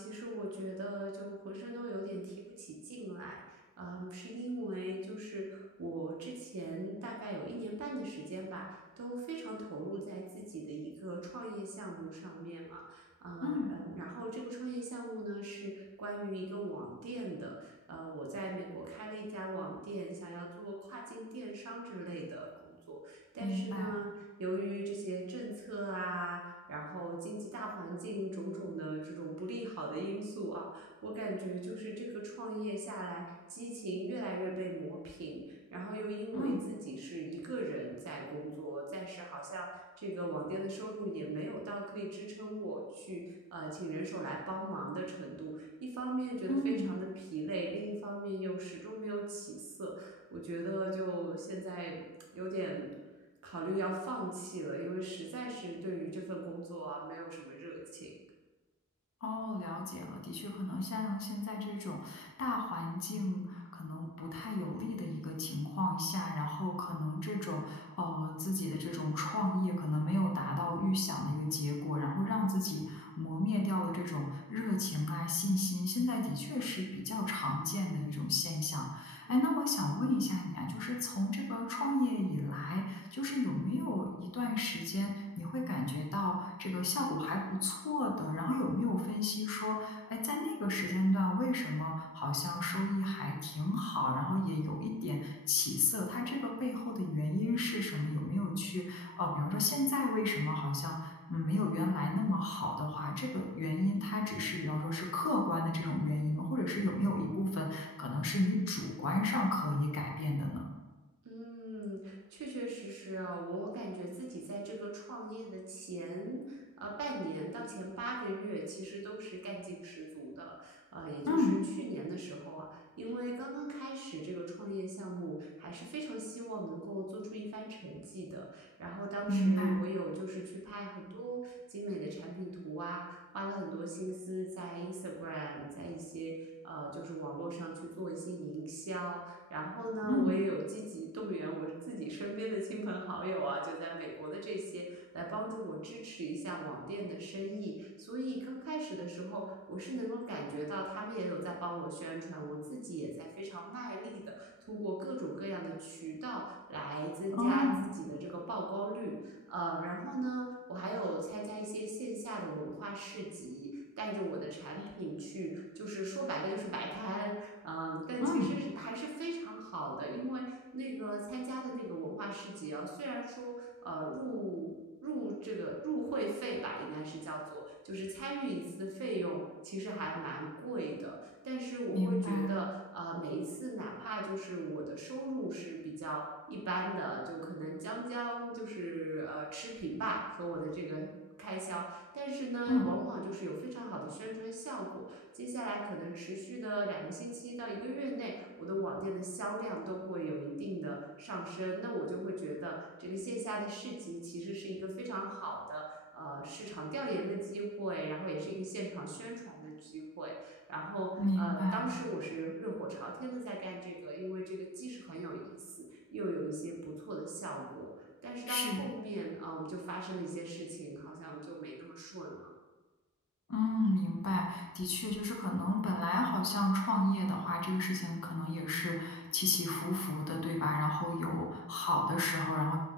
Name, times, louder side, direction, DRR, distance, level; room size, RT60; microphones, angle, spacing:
voice 1, 0.0-52.0 52.3-52.9 53.4-58.1 72.4-72.7 79.3-79.4 111.2-174.7 175.0-182.7 182.9-191.1 191.4-215.6 215.9-222.5 231.1-231.5, right 2 dB, 90° right, -1 dB, 0.4 m, -39 dB
voice 2, 13.4-13.7 23.4-23.9 36.3-36.6 46.5-46.9 59.2-110.6 121.3-121.5 129.3-129.8 140.1-140.3 157.4-157.8 168.2-168.5 181.9-182.6 192.7-192.8 211.2-211.9 218.5-218.8 223.5-232.8, left 2 dB, 60° left, 1 dB, 0.4 m, -33 dB
3.4 x 2.0 x 2.2 m, 1.2 s
head